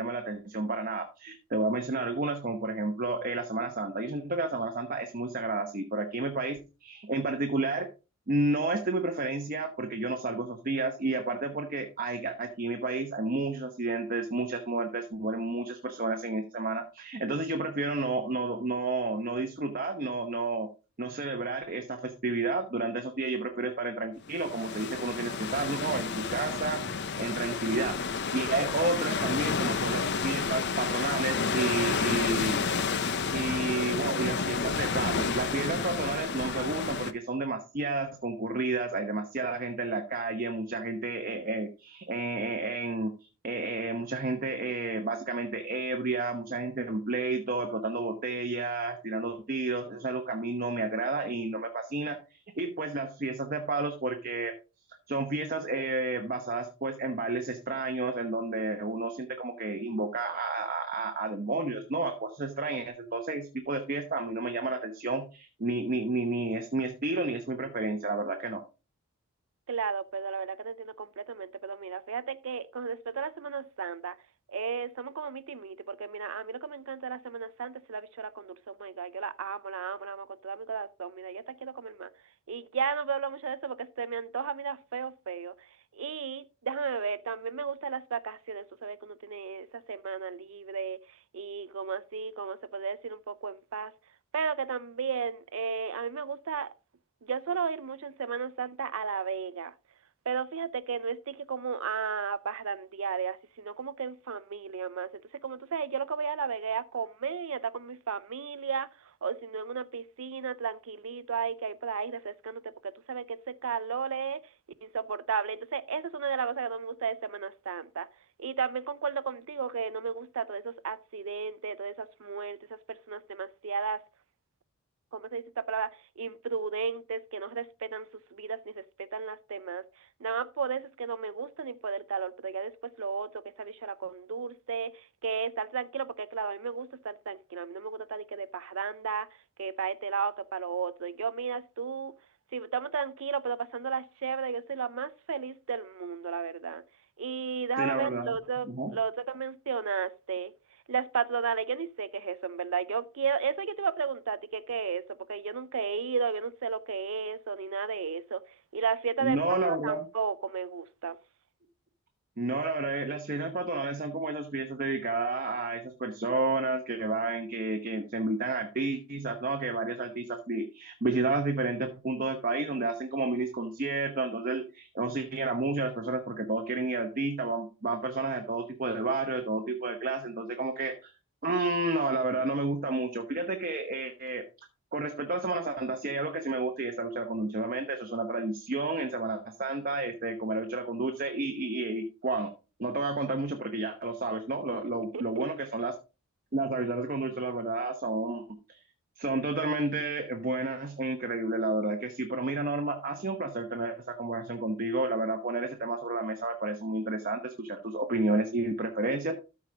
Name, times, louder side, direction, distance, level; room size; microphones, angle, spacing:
voice 1, 0.0-7.9 8.3-20.7 21.0-28.0 28.3-32.6 33.3-43.1 43.4-52.2 52.6-54.5 55.1-68.6 147.8-148.3 148.7-148.9 159.2-160.1 162.4-181.1 181.4-184.4 184.9-192.5 192.8-195.9 196.5-198.8 199.2-209.3, right 3 dB, 40° right, 1.0 m, -31 dB
sound 1, 24.3-37.1, left 5 dB, 50° left, 0.7 m, -30 dB
voice 2, 69.7-74.2 74.5-82.1 82.5-85.5 85.9-91.0 91.3-93.9 94.3-96.7 97.2-99.7 100.3-105.1 105.4-108.9 109.2-114.4 114.8-118.1 118.4-122.6 122.9-124.0 125.1-129.8 130.2-132.7 133.0-133.3 133.6-139.3 139.6-142.1 142.5-146.8 147.2-150.5 150.9-155.0 155.3-158.4 158.7-159.4 159.6-161.2 195.1-195.5, right 6 dB, 70° right, 0.6 m, -33 dB
13.0 x 4.9 x 3.9 m
head